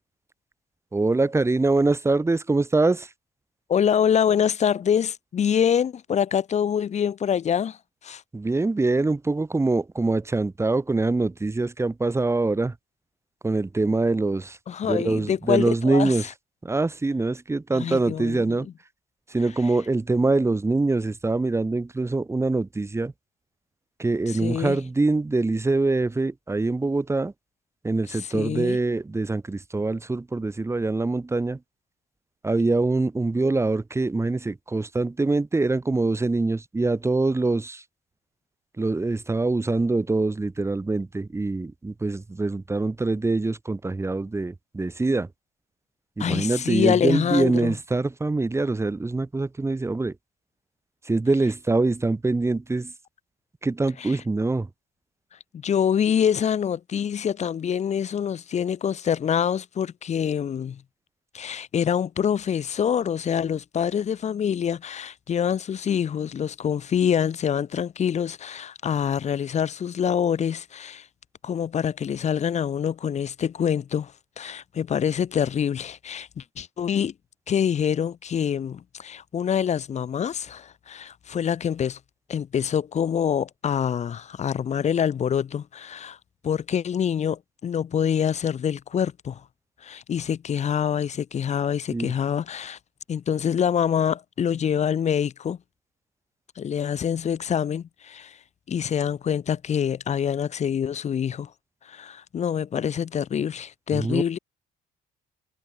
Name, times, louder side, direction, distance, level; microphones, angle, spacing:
voice 1, 0.9-3.1 8.3-12.7 13.4-14.6 14.8-16.3 16.6-18.7 19.3-23.1 24.0-27.3 27.8-31.6 32.4-37.8 38.8-45.3 46.2-50.1 51.0-52.9 53.6-54.7 91.9-92.1 103.9-104.2, right 3 dB, 15° right, 5.0 m, -24 dB
voice 2, 3.7-7.8 8.0-8.2 14.7-16.1 17.7-18.6 24.3-24.8 28.1-28.8 46.2-47.7 54.0-54.1 55.5-60.8 61.3-71.0 71.4-77.1 77.5-82.0 82.3-86.2 86.4-89.4 89.8-92.8 93.1-95.6 96.6-98.4 98.7-101.5 101.8-104.4, left 8 dB, 40° left, 1.5 m, -25 dB
cardioid pair, 110°, 17 cm